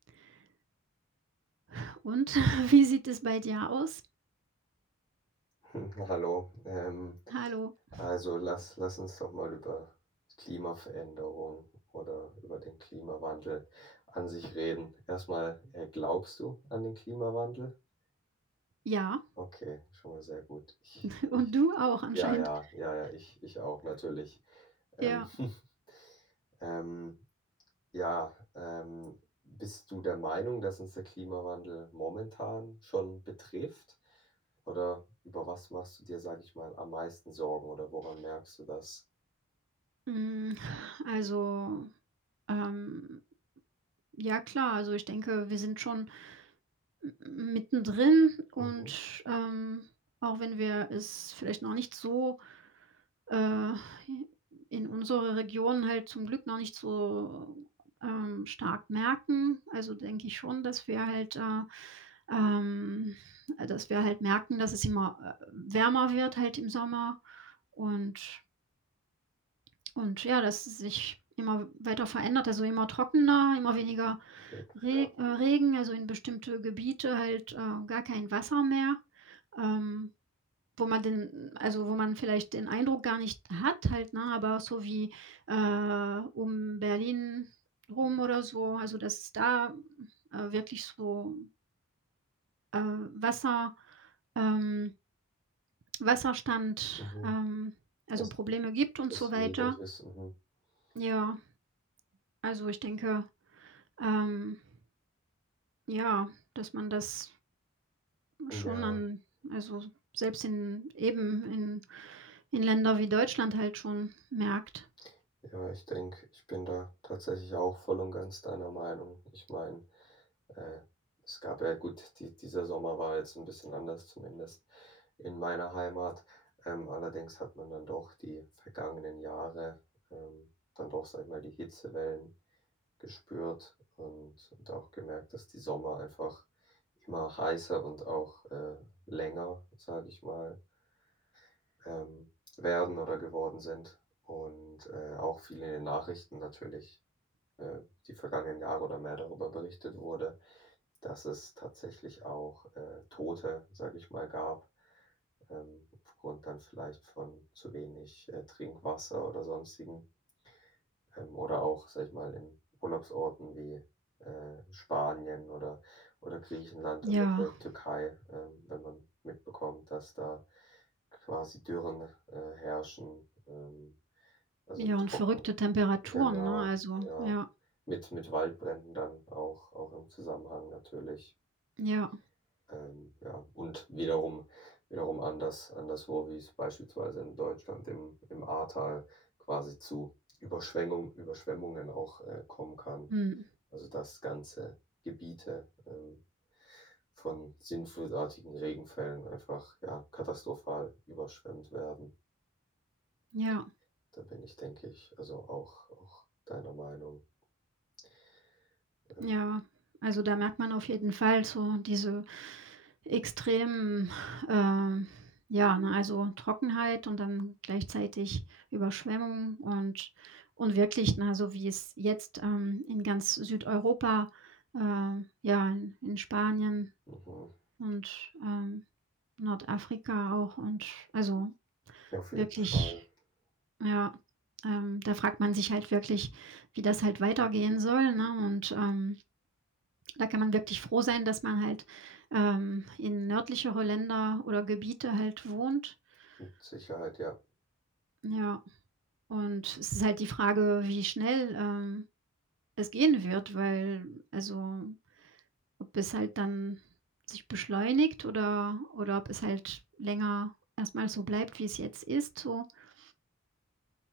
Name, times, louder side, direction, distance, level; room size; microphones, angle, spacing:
voice 1, 1.7-4.0 7.3-7.7 18.9-19.2 21.0-22.4 25.0-25.3 40.1-41.9 42.5-43.2 44.2-46.4 47.0-49.8 50.2-52.6 53.3-54.2 54.7-57.6 58.0-63.2 63.6-67.5 67.8-68.4 70.0-79.0 79.3-80.1 80.8-87.5 87.9-90.1 90.3-91.5 92.7-93.7 94.4-94.9 96.0-97.7 98.1-99.7 101.0-101.4 102.4-103.2 103.6-104.6 105.9-107.3 108.4-109.2 109.5-114.8 167.0-167.5 174.8-177.4 181.8-182.1 193.1-193.4 203.3-203.6 209.2-209.6 210.0-215.2 215.5-218.4 218.7-222.2 222.4-224.3 224.7-226.9 227.8-228.8 229.4-231.5 231.9-232.9 233.8-234.1 234.6-239.2 240.2-245.9 248.2-248.6 249.3-252.0 252.8-255.0 255.9-256.8 257.3-260.5 260.8-262.9, right 4 dB, 65° right, 0.5 m, -31 dB
voice 2, 5.6-7.5 8.0-9.9 10.4-11.7 11.9-17.7 19.4-19.8 20.0-21.1 22.1-24.7 25.0-25.6 25.9-26.2 26.6-27.1 27.9-29.1 29.4-33.8 34.1-34.2 34.7-39.0 48.6-48.9 74.5-74.6 74.9-75.6 97.0-97.3 98.2-98.3 99.1-100.3 108.5-109.0 115.0-115.2 115.4-120.2 120.5-120.8 121.3-129.8 130.1-130.5 130.8-132.3 133.0-133.7 134.0-136.4 137.1-139.6 139.9-140.6 141.3-141.5 141.8-142.3 142.6-143.9 144.3-147.0 147.6-150.7 151.0-154.6 155.5-155.8 156.2-160.0 160.4-160.7 161.1-162.5 162.8-163.8 164.2-167.1 167.4-170.8 171.3-173.2 173.5-173.9 174.7-175.4 176.1-176.7 177.0-177.3 177.9-181.3 182.7-190.1 190.4-193.1 193.7-194.7 195.0-196.2 196.6-202.1 204.2-206.2 206.5-207.2 208.1-208.4 209.1-209.5 227.1-227.5 232.1-232.4 232.7-233.0 246.4-247.4, right 3 dB, 20° left, 2.5 m, -39 dB
4.2 x 3.7 x 2.8 m
head